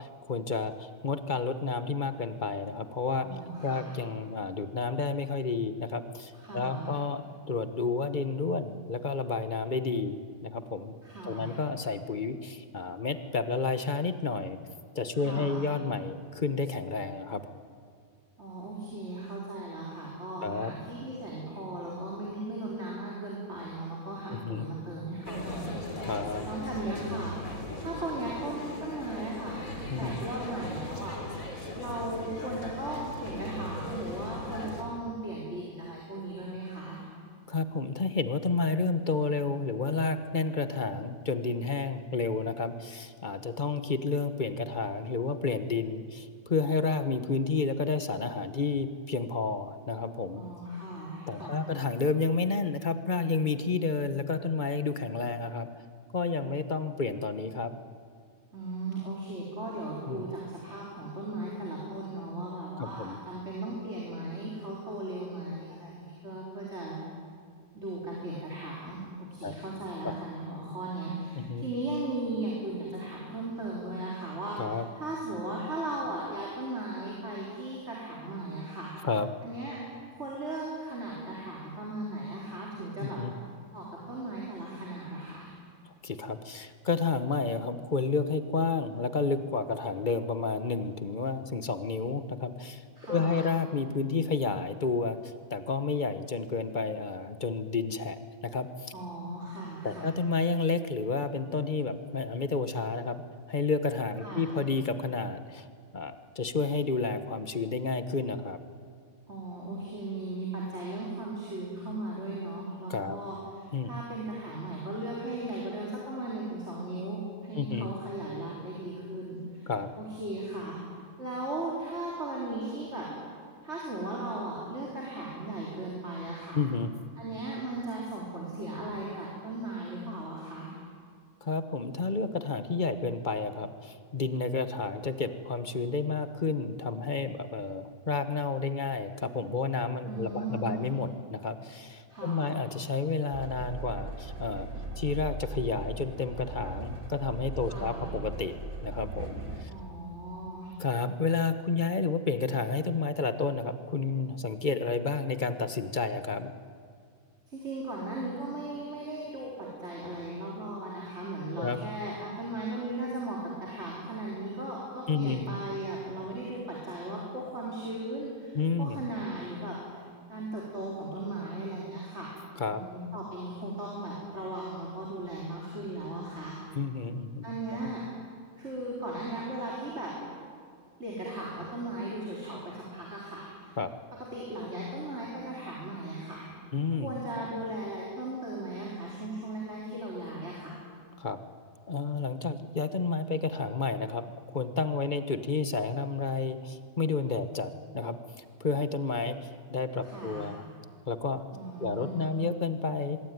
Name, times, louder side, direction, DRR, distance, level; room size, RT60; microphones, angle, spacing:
voice 1, 0.0-3.3 3.6-10.9 11.2-14.6 14.9-17.6 20.4-20.7 24.3-24.7 26.1-26.5 29.9-30.2 37.5-50.4 51.3-55.7 56.1-57.7 60.1-60.3 62.8-63.2 69.4-69.6 70.0-70.1 71.3-71.6 74.6-74.8 79.0-79.3 83.0-83.3 86.0-98.9 99.8-105.7 105.9-108.6 112.9-113.2 113.7-114.0 117.5-117.9 119.7-119.9 126.5-126.9 131.4-144.7 145.0-149.7 150.8-156.5 161.6-161.8 165.1-165.4 168.5-169.0 172.6-172.8 176.8-177.4 177.8-177.9 183.8-183.9 186.7-187.1 191.2-191.4 191.9-200.6 201.1-201.4 201.8-203.2, left 4 dB, 35° left, 11 dB, 1.2 m, -31 dB
voice 2, 3.2-3.9 6.4-6.9 11.0-11.6 15.1-15.7 18.4-26.1 26.4-27.4 27.8-29.6 30.0-31.2 31.7-37.0 50.3-51.7 58.5-67.0 67.7-79.0 79.4-79.8 80.1-83.2 83.7-85.5 93.0-93.5 98.9-100.2 104.2-104.6 109.3-120.8 121.2-123.1 123.6-126.6 127.2-130.7 140.0-140.9 142.1-142.6 147.6-148.1 149.7-150.7 157.5-170.0 170.3-172.3 172.7-176.6 177.4-178.0 178.5-180.2 181.0-183.8 184.3-186.5 186.9-190.8 200.0-200.5 201.5-202.4, right 2 dB, 55° right, -3 dB, 4.6 m, -37 dB
sound 1, 25.2-34.8, left 1 dB, 90° left, 3.6 m, -38 dB
Train, 143.3-149.6, right 3 dB, 90° right, 3.2 m, -39 dB
24.5 x 22.5 x 9.5 m, 2.1 s
omnidirectional pair, 1.4 m